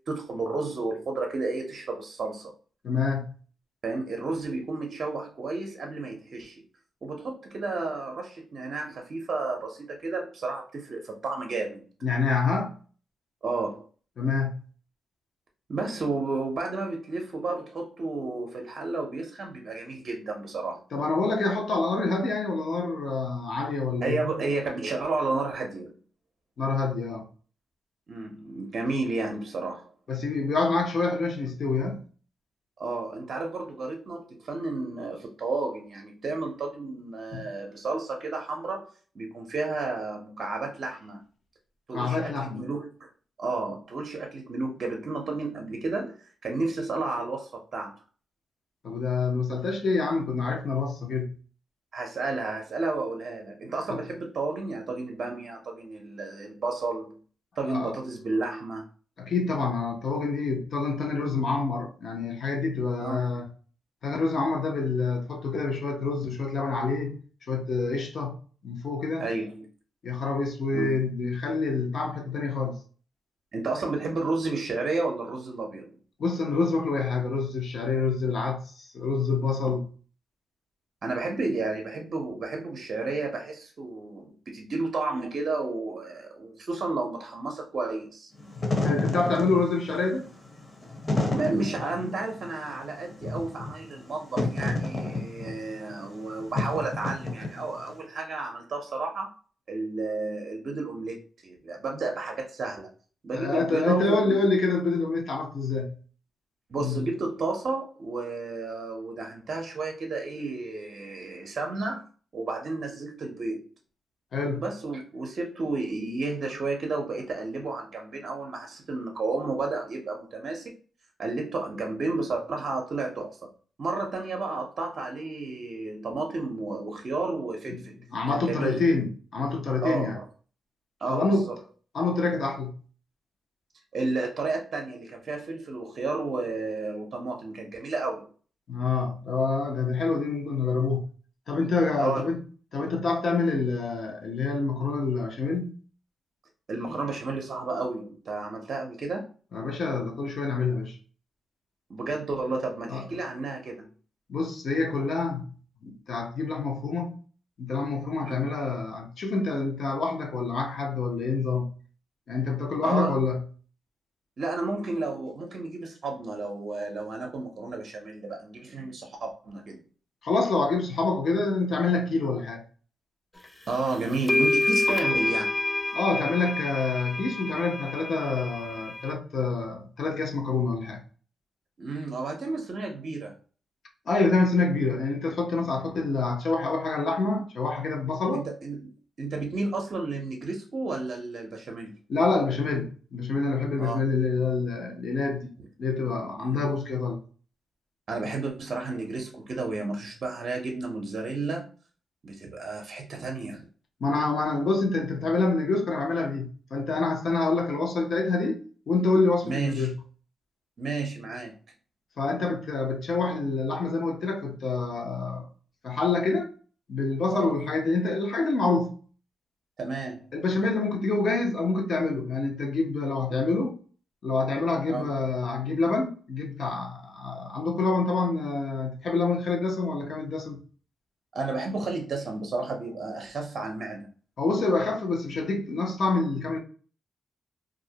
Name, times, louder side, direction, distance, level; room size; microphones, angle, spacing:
voice 1, 0.0-2.5 3.8-6.6 7.0-11.8 13.4-13.8 15.7-20.8 24.0-26.0 28.1-29.9 32.8-38.8 39.1-41.2 41.9-43.1 43.4-47.9 51.9-57.2 57.6-58.8 63.0-63.3 69.2-69.7 70.7-70.9 73.5-76.0 81.0-88.3 91.3-99.3 99.7-102.9 103.2-104.4 106.7-112.1 112.3-113.7 114.6-120.7 121.2-123.4 123.8-128.0 128.3-128.8 129.8-130.2 131.0-131.5 133.9-138.3 142.0-142.3 146.7-149.3 151.9-153.9 158.2-158.3 162.8-163.1 164.4-169.8 173.7-175.5 181.8-183.3 188.3-188.9 189.2-191.9 193.8-194.0 196.4-196.6 198.1-201.6 202.2-203.6 209.4-209.9 210.8-211.5 217.3-217.6 219.8-220.3 224.9-225.0 231.3-234.1, right 3 dB, 60° right, 0.5 m, -32 dB
voice 2, 2.8-3.3 12.0-12.7 14.2-14.6 20.9-24.2 26.6-27.3 30.1-32.0 37.3-37.5 41.9-42.7 48.8-51.3 53.9-54.0 57.7-57.9 59.2-63.5 64.0-67.2 67.5-68.4 68.6-69.2 70.0-72.8 76.2-79.9 88.8-90.3 103.3-105.9 106.8-107.0 114.3-114.6 127.7-127.8 128.1-130.2 131.1-131.5 131.9-132.7 138.7-141.0 141.5-142.4 142.7-145.8 149.5-151.0 152.9-153.1 154.3-155.5 155.8-157.1 157.6-161.7 162.3-163.4 170.2-172.6 175.9-181.0 184.1-188.5 192.1-195.5 195.8-197.2 204.0-209.9 212.2-215.4 215.8-216.5 216.9-219.0 220.3-223.7 224.2-230.6 234.4-236.6, left 3 dB, 65° left, 0.7 m, -27 dB
Wind / Fire, 88.4-97.9, left 2 dB, 35° left, 0.8 m, -31 dB
sound 1, 173.7-173.8 174.3-179.1, left 2 dB, 20° left, 0.4 m, -28 dB
2.4 x 2.0 x 2.7 m
cardioid pair, 65°, 0 cm